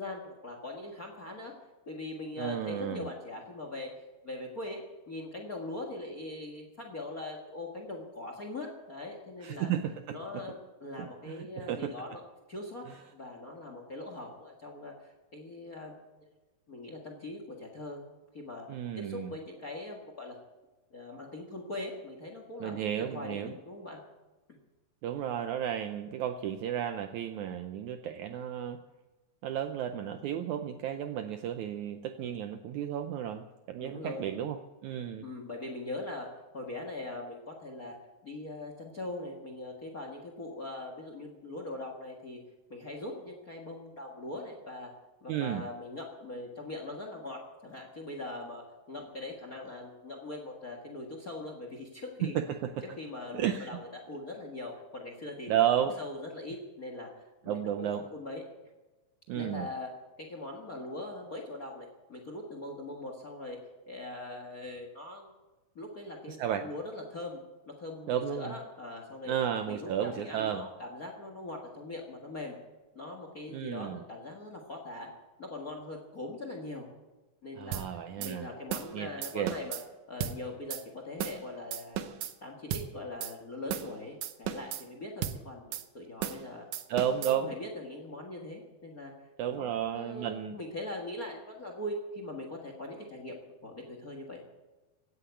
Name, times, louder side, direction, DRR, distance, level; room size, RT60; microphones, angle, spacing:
voice 1, 0.0-1.5 1.9-3.9 4.2-9.7 10.1-12.2 12.5-12.9 13.1-16.3 16.7-18.0 18.3-20.4 20.9-24.0 32.2-32.4 33.8-34.3 35.2-36.3 36.5-38.0 38.2-42.4 42.7-44.9 45.2-52.4 52.8-55.5 56.0-58.4 59.3-59.9 60.2-63.6 63.9-65.3 65.7-67.4 67.6-69.3 69.7-72.6 72.9-75.1 75.4-76.9 77.4-79.8 80.1-82.1 82.4-86.7 87.3-89.1 89.5-93.3 93.6-94.4, left 2 dB, 45° left, 4 dB, 1.1 m, -41 dB
voice 2, 2.4-3.1 9.4-10.2 11.0-11.9 12.9-13.0 18.7-19.3 22.6-23.5 25.0-28.8 29.4-34.6 34.8-35.2 45.3-45.6 52.2-53.0 53.3-53.8 55.5-56.0 57.5-58.0 59.3-59.7 66.3-66.6 68.1-68.6 69.3-70.6 73.5-74.0 77.5-78.5 78.9-79.5 86.9-87.5 89.4-90.6, right 10 dB, 90° right, 8 dB, 1.6 m, -33 dB
sound 1, 77.7-77.9 78.2-78.3 78.7-78.9 79.2-79.8 80.2-80.4 80.7-80.8 81.2-81.4 81.7-82.3 82.7-82.9 83.2-83.3 83.7-83.9 84.2-84.8 85.2-85.4 85.7-85.8 86.2-86.4 86.7-87.3, right 10 dB, 70° right, 1.9 m, -35 dB
17.0 x 9.6 x 8.2 m, 1.1 s
omnidirectional pair, 4.3 m